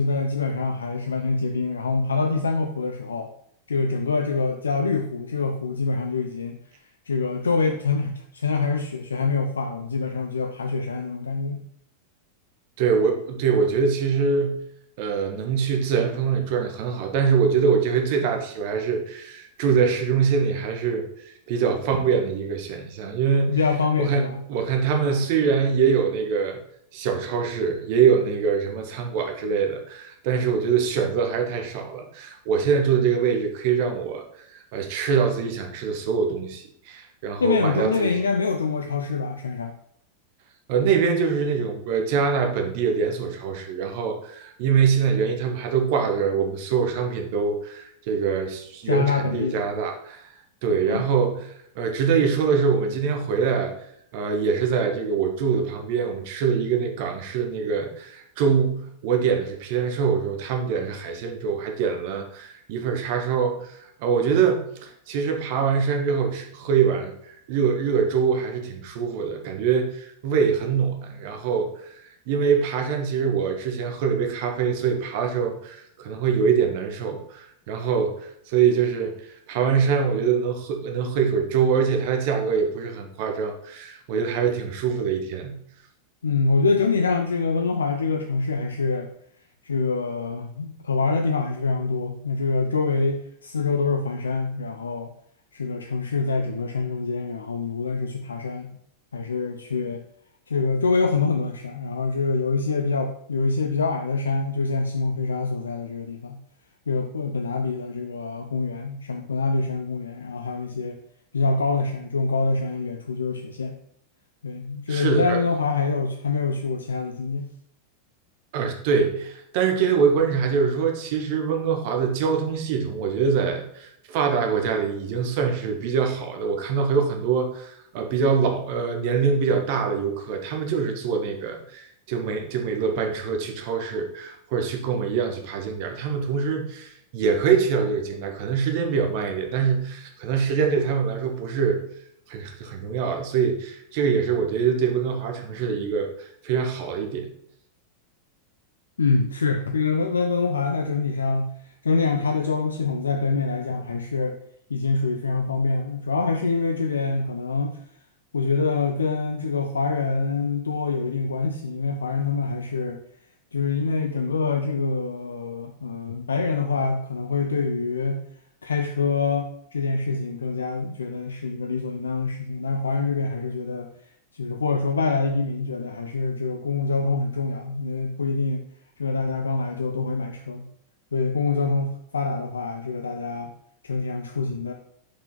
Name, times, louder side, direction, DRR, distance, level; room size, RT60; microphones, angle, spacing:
voice 1, 0.0-3.3 3.7-6.6 7.1-11.6 23.5-24.4 25.1-25.3 37.4-39.7 48.8-49.6 50.9-51.0 86.2-89.1 89.6-95.1 95.5-98.8 99.1-100.0 100.5-106.4 106.9-111.0 111.3-113.8 114.4-117.5 149.0-154.4 154.7-157.8 158.3-163.0 163.5-168.2 168.6-173.9 174.3-178.7 179.0-180.7 181.1-183.5 183.8-184.7, left 4 dB, 70° left, 5 dB, 0.5 m, -25 dB
voice 2, 12.8-14.6 15.0-23.6 24.0-26.6 26.9-38.1 40.7-50.2 50.6-51.4 51.7-53.7 54.1-71.9 72.3-85.6 114.9-115.4 118.5-141.8 142.3-147.3, right 6 dB, 50° right, 4 dB, 1.3 m, -24 dB
6.7 x 5.7 x 3.9 m, 0.69 s
figure-of-eight pair, 90°, 0 cm